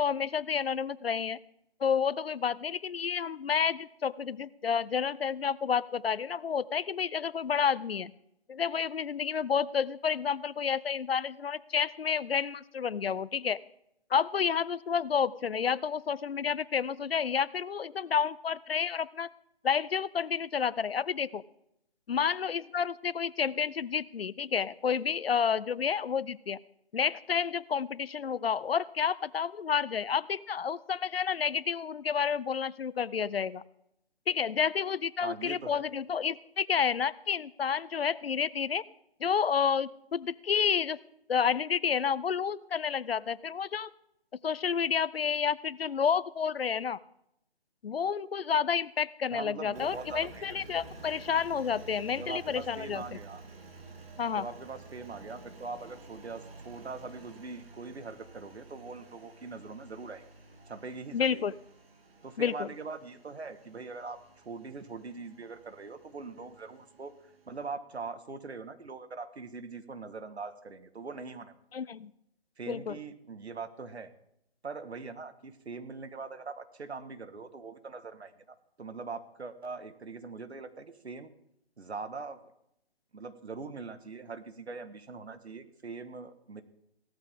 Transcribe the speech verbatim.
तो हमेशा से एनोनिमस रहे हैं, तो वो तो कोई बात नहीं। लेकिन ये हम मैं जिस टॉपिक जिस जनरल सेंस में आपको बात बता रही हूँ ना, वो होता है कि भाई अगर कोई बड़ा आदमी है, जैसे वही अपनी जिंदगी में बहुत, जैसे फॉर एग्जाम्पल कोई ऐसा इंसान है जिन्होंने चेस में ग्रैंड मास्टर बन गया, वो ठीक है। अब यहाँ पे उसके पास दो ऑप्शन है, या तो वो सोशल मीडिया पे फेमस हो जाए, या फिर वो एकदम डाउन टू अर्थ रहे और अपना लाइफ जो है वो कंटिन्यू चलाता रहे। अभी देखो, मान लो इस बार उसने कोई चैंपियनशिप जीत ली, ठीक है, कोई भी अ, जो भी है वो जीत लिया। नेक्स्ट टाइम जब कंपटीशन होगा और क्या पता वो हार जाए, आप देखना उस समय जो है ना नेगेटिव उनके बारे में बोलना शुरू कर दिया जाएगा। ठीक है, जैसे ही वो जीता हाँ, उसके ये लिए तो है। पॉजिटिव। तो इससे क्या है ना कि इंसान जो है धीरे धीरे जो अ, खुद की जो आइडेंटिटी है ना वो लूज करने लग जाता है। फिर वो जो सोशल मीडिया पे या फिर जो लोग बोल रहे हैं ना, वो उनको ज्यादा इम्पेक्ट करने हाँ, लग मतलब जाता है और बहुत ज़्यादा इवेंचुअली जो है वो नेगेटिव। परेशान हो जाते हैं, जब मेंटली आपके पास परेशान हो फेम आ जाते हैं। गया हाँ हाँ। जब आपके पास फेम आ गया, फिर तो आप अगर छोटा छोटा सा भी कुछ भी कोई भी हरकत करोगे तो वो लोगों की नज़रों में ज़रूर आएगी, छपेगी ही छपेगी। बिल्कुल तो फेम बिल्कुल। आने के बाद ये तो है कि भाई अगर आप छोटी से छोटी चीज़ भी अगर कर रहे हो तो वो लोग ज़रूर उसको, मतलब आप चाह सोच रहे हो ना कि लोग अगर आपकी किसी भी चीज़ को नज़रअंदाज करेंगे तो वो नहीं होने वाला। हम्म हम्म, फेम बिल्कुल। की ये बात तो है, पर वही है ना कि फेम मिलने के बाद अगर आप अच्छे काम भी कर रहे हो तो वो भी तो नजर में आएंगे ना। तो मतलब आपका एक तरीके से मुझे तो ये लगता है कि फेम ज्यादा, मतलब जरूर मिलना चाहिए, हर किसी का ये एम्बिशन होना चाहिए कि फेम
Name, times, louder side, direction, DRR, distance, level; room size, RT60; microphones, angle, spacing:
voice 1, 0.0-1.4 1.8-8.1 8.5-13.6 14.1-19.3 19.6-21.4 22.1-26.6 26.9-33.6 34.3-38.8 39.2-41.0 41.3-43.9 44.4-47.0 47.8-53.0 54.2-54.5 61.1-61.5 62.4-62.7 71.7-72.1 72.7-73.0, left 7 dB, 65° left, 20 dB, 0.7 m, -30 dB
voice 2, 35.2-35.8 49.3-50.6 52.1-53.4 54.3-60.2 60.7-61.4 62.2-67.1 67.5-71.6 72.6-74.1 74.6-81.3 81.8-82.4 83.1-86.6, right 4 dB, 85° right, 11 dB, 1.7 m, -42 dB
Engine, 49.7-67.7, right 3 dB, 65° right, 2.8 m, -51 dB
17.0 x 13.0 x 3.7 m, 0.77 s
hypercardioid pair, 165°, 32 cm